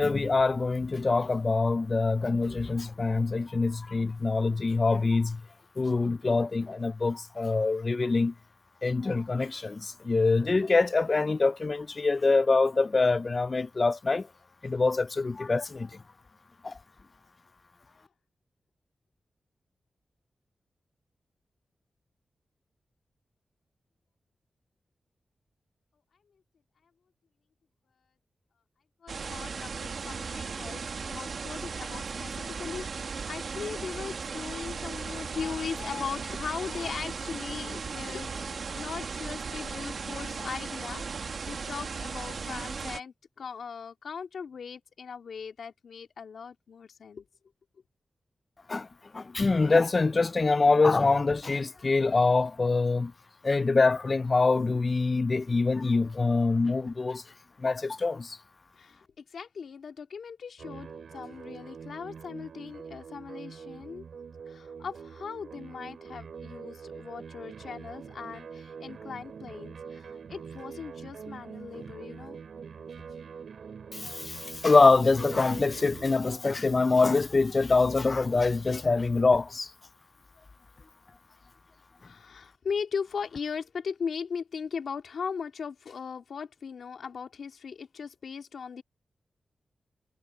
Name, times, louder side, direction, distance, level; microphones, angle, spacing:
voice 1, 0.0-5.4 5.8-8.3 8.8-14.3 14.6-15.9 16.6-16.7 48.7-48.9 49.1-53.1 53.4-57.2 57.6-58.4 73.9-79.7, left 3 dB, 30° left, 0.4 m, -25 dB
voice 2, 29.0-47.3 58.7-64.0 64.5-72.4 82.0-88.8, left 6 dB, 80° left, 2.5 m, -39 dB
sound 1, 29.1-43.0, right 5 dB, 60° right, 2.0 m, -37 dB
sound 2, 60.6-76.2, right 6 dB, 75° right, 6.5 m, -44 dB
wide cardioid pair, 160°, 0 cm